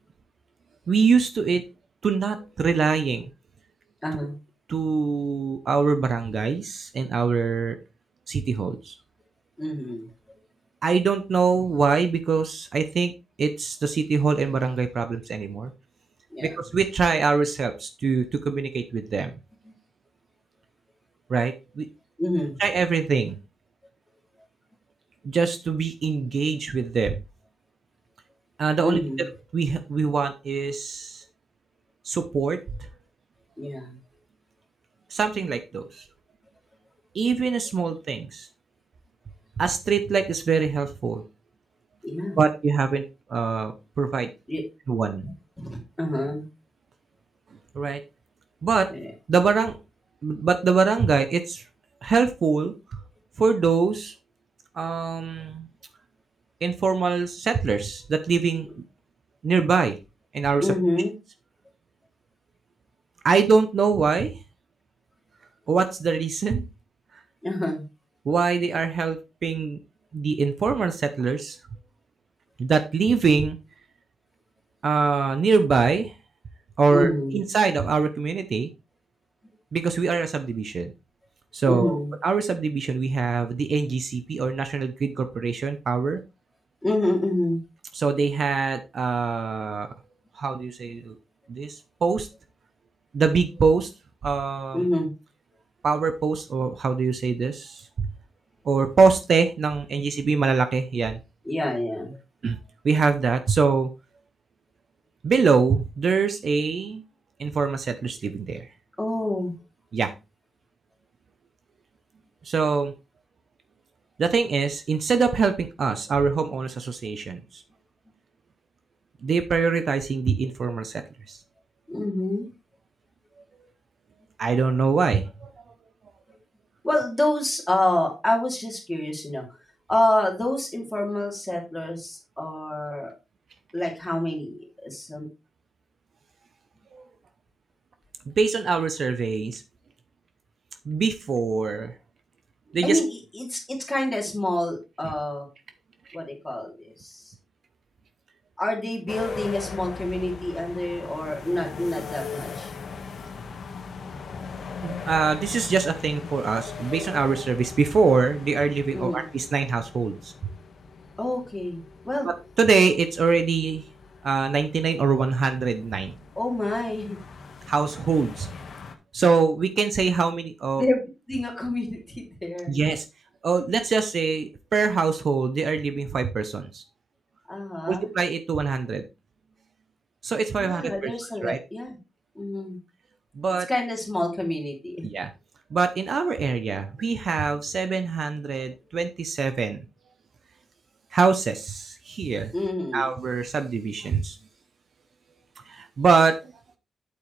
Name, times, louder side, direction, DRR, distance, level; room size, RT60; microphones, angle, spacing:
voice 1, 0.9-1.6 2.0-3.2 4.7-7.8 8.3-8.9 10.8-13.1 13.4-15.7 16.4-19.3 21.3-21.9 22.6-23.4 25.2-27.2 28.6-29.3 29.5-31.2 32.0-32.6 35.1-36.1 37.1-38.5 39.6-41.2 42.4-43.0 43.3-44.3 44.9-45.2 47.7-48.0 48.6-48.9 49.3-49.8 50.2-51.6 52.0-52.7 53.4-54.1 54.7-55.7 56.6-58.7 59.4-60.0 60.3-60.7 63.2-64.4 65.7-66.7 68.2-69.8 70.1-71.6 72.6-73.6 74.8-76.1 76.8-78.7 79.7-80.9 81.5-86.2 87.9-89.9 90.3-91.2 91.5-92.3 93.1-93.9 94.2-94.8 95.8-97.9 98.6-101.2 102.4-102.6 102.8-103.9 105.2-107.0 107.4-108.7 109.9-110.1 112.4-112.9 114.2-117.6 119.2-121.0 121.3-121.4 124.4-125.6 136.9-137.0 138.3-139.6 140.8-141.9 142.7-143.0 145.0-145.1 154.8-160.3 162.2-163.8 164.2-166.1 167.7-168.5 169.1-170.8 172.7-173.0 173.4-176.8 177.9-179.0 180.2-181.1 181.4-181.6 183.4-183.7 185.0-185.3 185.7-189.8 191.1-192.5 192.9-194.4 195.7-196.5, right 5 dB, 50° right, 9 dB, 0.8 m, -24 dB
voice 2, 4.0-4.4 9.6-10.1 16.3-16.6 22.2-22.6 28.8-29.2 33.6-34.0 42.0-42.4 44.5-44.6 45.6-46.5 48.9-49.1 60.6-61.1 67.4-67.8 76.9-77.4 81.6-82.1 86.8-87.6 94.7-95.1 101.4-102.2 109.0-109.5 121.9-122.5 126.8-129.4 129.9-133.1 133.7-135.3 142.8-145.5 146.1-146.7 147.0-147.3 148.6-152.7 158.9-159.3 161.2-162.3 166.4-167.2 170.8-172.8 177.5-178.1 180.5-182.0 182.3-182.8 183.7-185.0 192.5-193.1, left 1 dB, 5° left, -1 dB, 2.9 m, -27 dB
sound 1, 149.1-169.0, left 5 dB, 55° left, 1.4 m, -40 dB
8.6 x 8.4 x 3.3 m, 0.26 s
wide cardioid pair, 155°, 0 cm